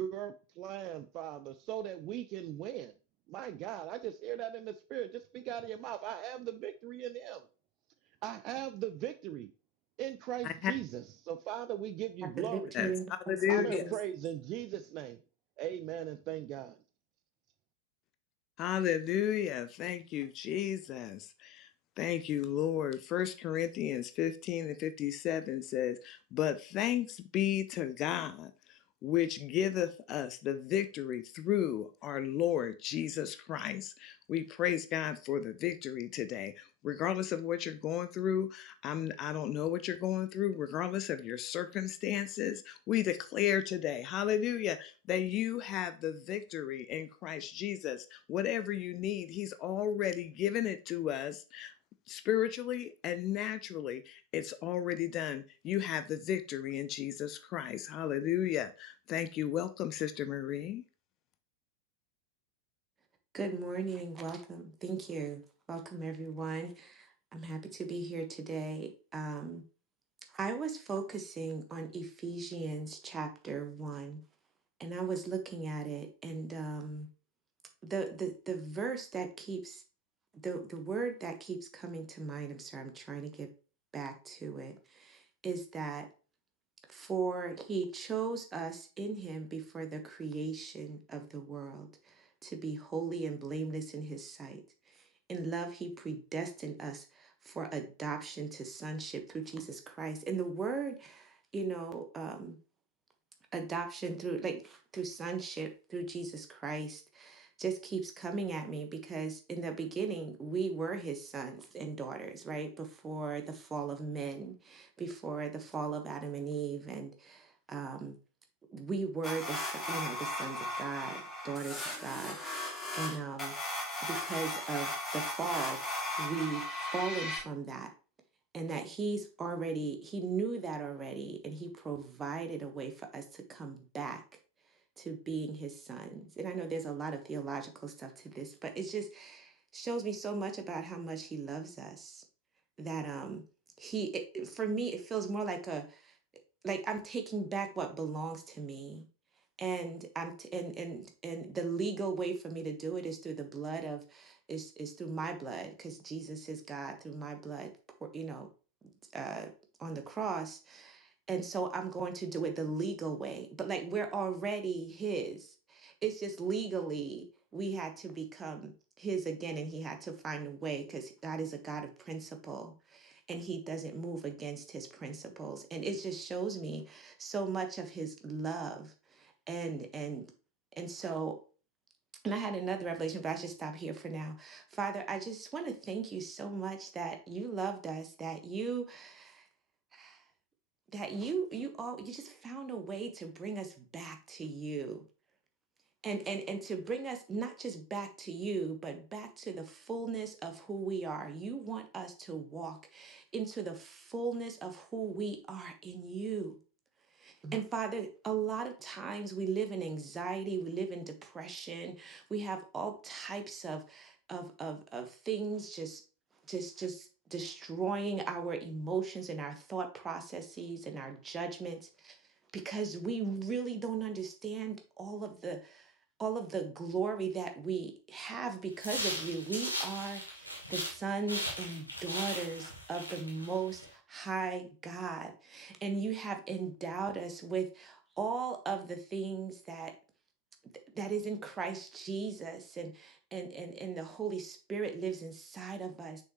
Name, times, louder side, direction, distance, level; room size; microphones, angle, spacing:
voice 1, 0.0-2.9 3.3-7.4 8.2-9.5 10.0-12.7 13.5-15.2 15.6-16.8, right 12 dB, 40° right, 0.4 m, -39 dB
voice 2, 12.2-13.9 63.3-65.4 65.7-69.6 70.3-74.2 74.8-77.1 77.8-79.8 80.4-83.5 83.9-86.1 86.9-94.6 94.9-95.0 95.3-102.6 103.5-118.2 118.7-122.6 122.9-123.5 124.0-125.8 126.2-127.9 128.5-134.2 135.0-142.2 142.8-143.4 143.8-146.1 146.6-149.1 149.6-157.7 158.0-158.5 159.1-159.5 159.8-167.3 167.5-168.7 169.0-180.3 180.8-181.4 182.2-189.5 189.9-190.2 190.9-195.0 196.0-206.6 207.2-216.0 216.5-222.2 222.5-225.9 226.2-239.9 240.9-246.2, right 5 dB, 20° right, 1.3 m, -38 dB
voice 3, 12.7-13.8 18.6-21.7 22.0-51.7 52.1-60.8, left 11 dB, 35° left, 0.6 m, -34 dB
sound 1, 119.2-127.4, left 1 dB, 10° left, 2.8 m, -37 dB
sound 2, 228.8-231.0 231.3-233.9, equal, 90° left, 1.5 m, -38 dB
6.4 x 5.4 x 3.0 m
figure-of-eight pair, 90°, 0 cm